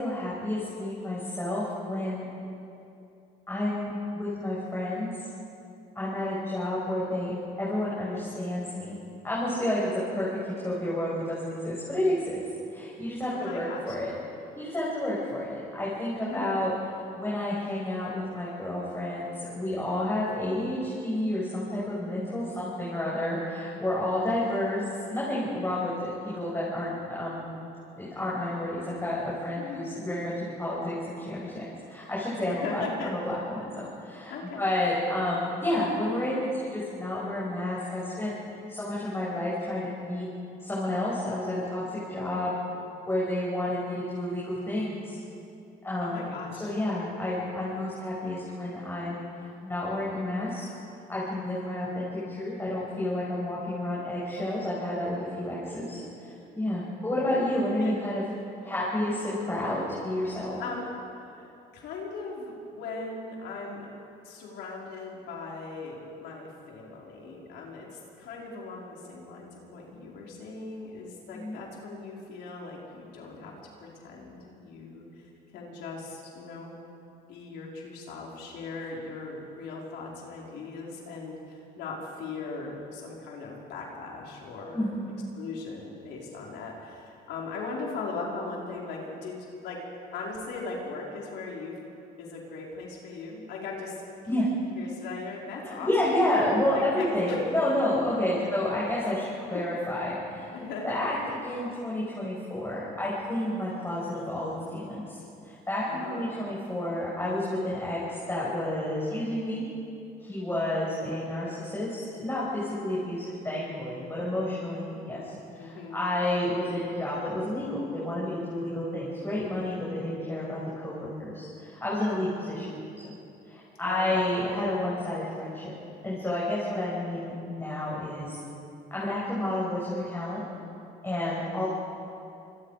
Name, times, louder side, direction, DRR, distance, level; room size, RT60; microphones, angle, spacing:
voice 1, 0.0-2.3 3.5-5.1 5.9-7.3 7.6-9.0 9.2-10.3 10.6-12.4 12.7-14.1 14.5-16.7 17.1-27.5 28.0-34.3 34.6-38.3 38.7-40.3 40.6-42.6 43.1-45.2 45.8-46.3 46.5-49.2 49.6-50.7 51.1-58.2 58.6-60.6 71.3-71.6 84.7-85.1 94.3-94.5 95.6-99.2 99.5-100.5 100.8-101.1 101.4-105.2 105.4-109.6 110.2-122.7 123.5-125.7 126.0-128.4 128.9-130.4 131.0-131.7, left 1 dB, 15° left, -7 dB, 6.3 m, -30 dB
voice 2, 13.3-14.0 16.2-16.5 22.5-22.6 29.6-29.8 32.5-33.1 34.3-34.6 46.0-46.7 56.8-57.2 57.8-58.0 60.6-60.9 61.3-61.5 61.7-63.9 64.2-73.5 73.8-75.1 75.5-76.8 77.3-85.0 85.4-89.9 90.1-91.7 92.2-93.9 94.8-95.9 96.7-97.4 97.7-97.8 98.3-98.6 99.2-99.6 100.5-101.5 105.9-106.5 114.9-115.3 115.6-116.0 122.1-122.5 123.8-124.8, left 4 dB, 85° left, -3 dB, 5.2 m, -39 dB
27.0 x 22.0 x 5.2 m, 2.7 s
cardioid pair, 110°, 17 cm